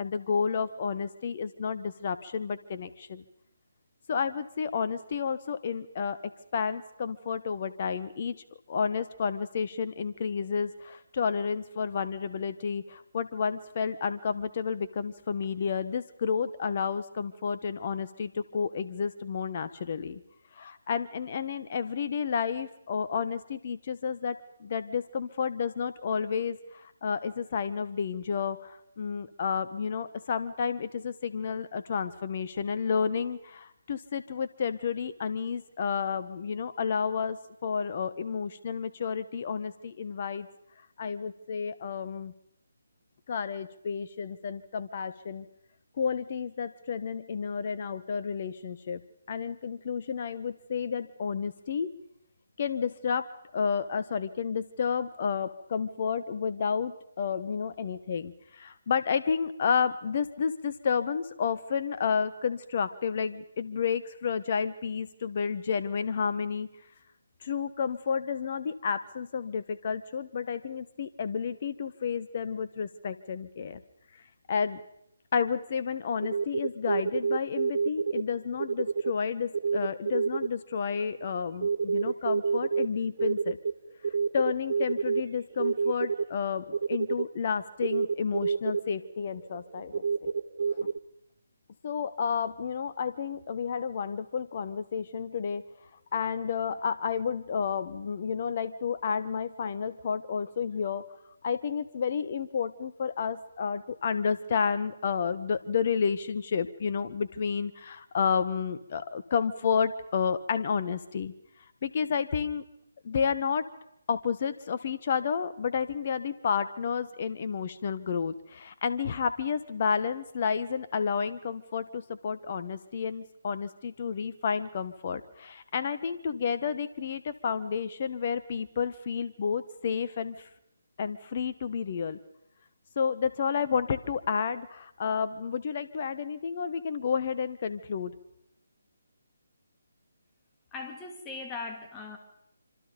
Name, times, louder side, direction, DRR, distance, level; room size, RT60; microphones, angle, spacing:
voice 1, 0.0-3.2 4.1-6.2 6.5-8.4 8.7-20.2 20.5-40.5 41.0-42.3 43.3-45.5 46.0-49.0 49.3-51.9 52.6-53.3 53.5-66.7 67.4-73.8 74.5-74.8 75.3-83.6 84.3-90.3 91.8-95.6 96.1-101.0 101.4-111.3 111.8-112.6 113.0-113.6 114.1-130.5 131.0-132.2 132.9-138.1, left 6 dB, 40° left, 12 dB, 1.5 m, -31 dB
sound 1, 76.2-78.2 78.6-79.1 79.5-80.5 81.6-82.9 83.2-85.2 85.5-86.3 86.7-87.2 87.8-88.8 89.4-91.0, right 5 dB, 50° right, 0.9 m, -28 dB
voice 2, 140.7-142.2, left 3 dB, 15° left, 3 dB, 2.8 m, -39 dB
26.0 x 26.0 x 5.3 m, 0.78 s
figure-of-eight pair, 145°, 0 cm